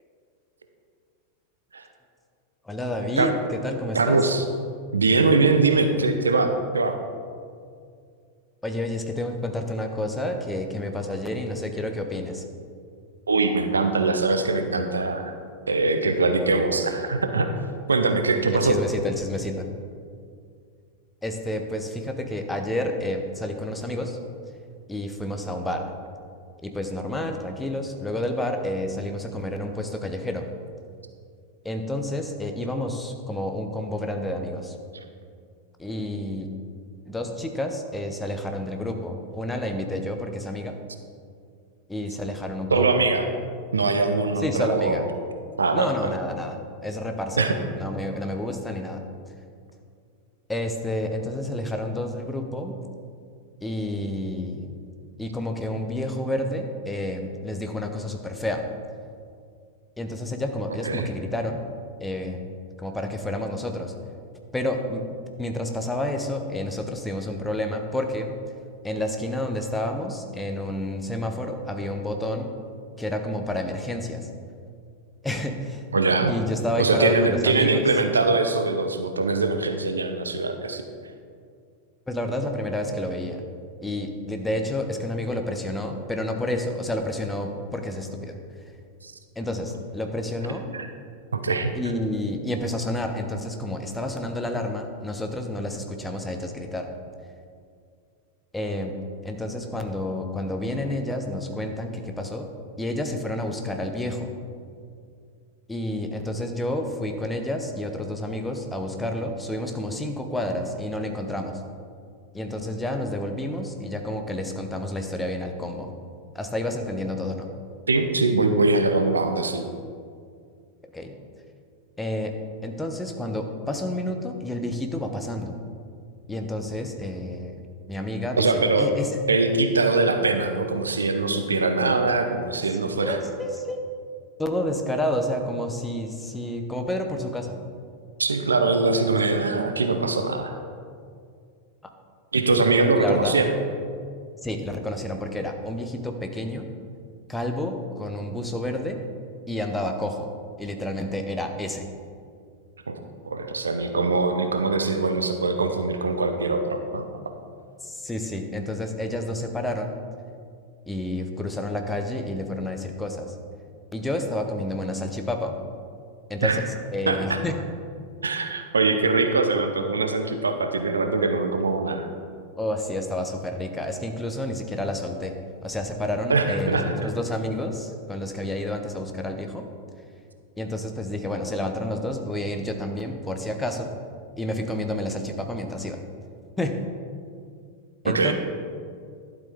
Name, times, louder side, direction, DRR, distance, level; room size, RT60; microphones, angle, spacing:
voice 1, 2.6-4.2 8.6-12.4 18.5-19.7 21.2-24.2 24.9-25.9 26.6-30.5 31.6-34.8 35.8-36.5 37.1-40.7 41.9-43.0 44.4-45.1 45.7-49.0 50.5-52.8 53.6-54.8 55.2-58.6 60.0-61.6 62.0-63.9 64.5-65.0 65.4-68.3 68.8-72.5 73.0-74.3 75.2-75.9 76.3-77.9 82.1-83.4 83.8-88.4 89.3-90.7 91.7-96.9 98.5-99.0 99.2-102.5 102.8-104.3 105.7-111.6 112.3-115.9 116.3-117.5 120.9-121.2 122.0-122.3 122.6-125.5 126.3-127.6 127.9-129.2 132.7-133.8 134.4-137.6 143.0-143.4 144.4-146.7 147.3-149.0 149.5-151.9 157.8-159.9 160.9-163.4 163.9-165.6 166.3-167.6 172.6-175.4 175.6-179.7 180.6-183.9 184.4-186.0 186.6-186.8 188.0-188.3, left 1 dB, 10° left, 4 dB, 0.9 m, -29 dB
voice 2, 3.9-4.4 4.9-7.0 13.3-15.3 15.7-17.5 17.9-18.8 42.7-43.3 43.7-45.0 45.6-45.9 47.4-47.6 60.8-61.1 75.9-76.4 76.8-80.8 89.0-89.1 90.7-90.9 91.3-91.8 117.9-119.6 128.4-128.9 129.3-133.2 138.2-140.5 142.3-143.5 152.9-153.0 153.2-157.1 166.4-166.6 167.1-167.4 168.2-172.1 176.3-177.1 188.0-188.3, right 3 dB, 75° right, 7 dB, 0.6 m, -22 dB
11.5 x 7.8 x 3.5 m, 2.2 s
figure-of-eight pair, 90°, 0 cm